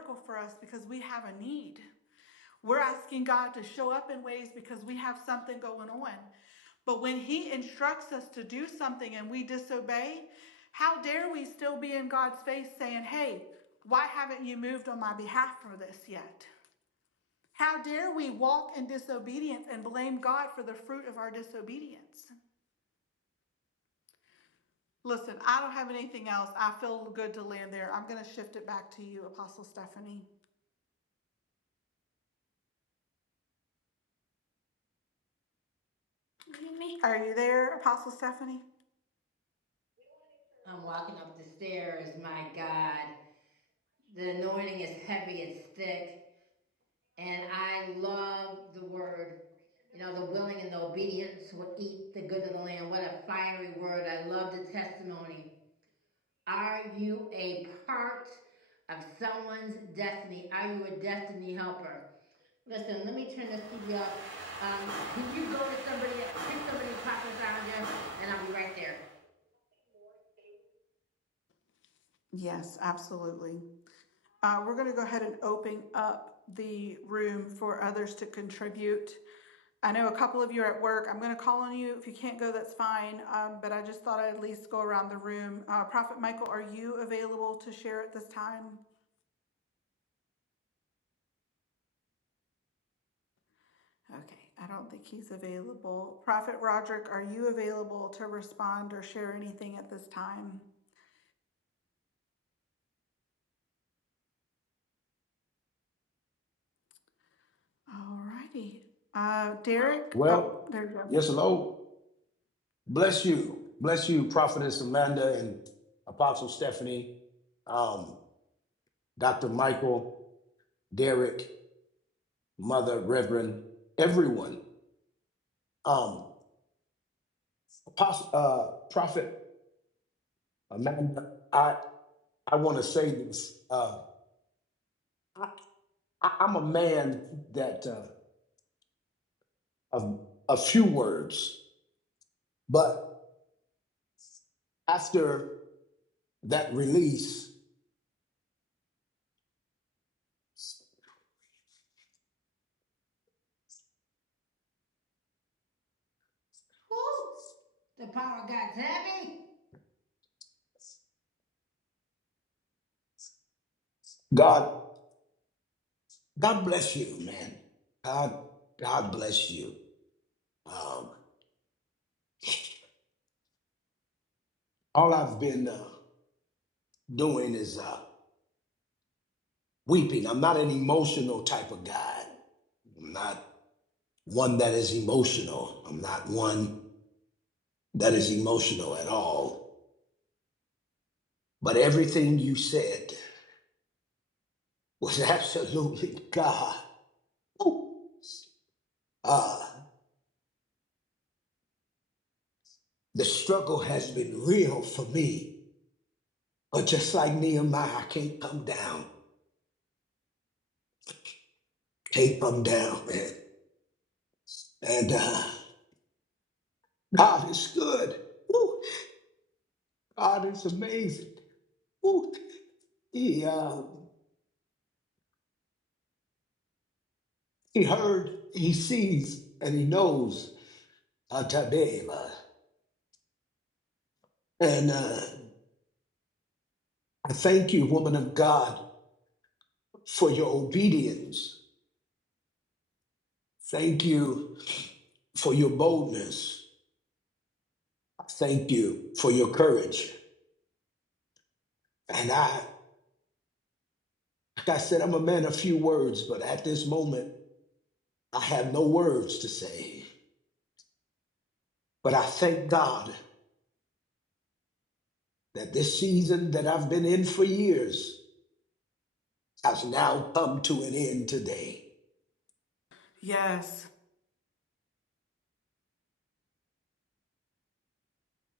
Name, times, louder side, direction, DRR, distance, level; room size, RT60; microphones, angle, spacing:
voice 1, 0.0-1.9 2.3-13.4 13.8-16.5 17.6-22.0 25.0-30.2 36.5-38.6 72.3-73.6 74.4-76.2 76.5-79.6 79.8-88.8 94.1-94.2 94.6-100.6 107.9-108.8 109.1-111.1 272.9-273.9, left 5 dB, 85° left, 12 dB, 0.5 m, -34 dB
voice 2, 40.6-41.2 41.6-43.1 44.1-45.5 45.8-46.0 47.2-49.3 49.9-55.4 56.5-58.4 58.9-62.0 62.7-64.1 64.6-67.8 68.1-69.0 69.9-70.1 70.4-70.5 156.9-157.2 158.0-159.3, equal, 55° right, 2 dB, 1.3 m, -36 dB
sound 1, 63.4-69.1, right 2 dB, 75° right, 1.2 m, -41 dB
voice 3, 111.1-111.7 112.9-115.5 116.2-117.0 117.7-118.1 119.2-120.0 120.9-121.3 122.6-123.6 124.0-124.6 125.8-126.2 128.0-129.3 130.7-131.2 131.5-131.8 132.5-133.9 135.4-135.5 136.2-137.2 137.5-138.1 139.9-140.1 140.5-141.6 142.7-143.0 144.9-145.4 146.4-147.5 150.6-150.7 164.3-164.7 166.4-167.5 168.0-168.3 168.8-169.7 170.7-171.1 172.4-172.7 174.9-175.9 177.1-178.0 179.9-182.3 183.0-183.4 184.3-186.7 187.9-189.5 191.6-193.4 195.0-196.8 197.6-197.7 198.2-198.4 199.2-199.8 203.1-205.4 206.7-209.0 211.2-211.3 212.1-213.3 214.5-215.7 217.1-218.2 218.5-219.1 220.2-221.3 222.0-222.2 223.1-223.9 227.7-230.5 231.3-232.4 234.6-235.5 237.2-238.7 240.1-241.6 243.7-244.9 245.4-246.6 248.4-250.2 252.1-252.7 254.6-257.2 258.3-260.1 262.0-263.2 265.5-268.1 269.6-271.8, left 2 dB, 20° left, 8 dB, 0.4 m, -27 dB
7.6 x 4.7 x 3.5 m, 0.82 s
head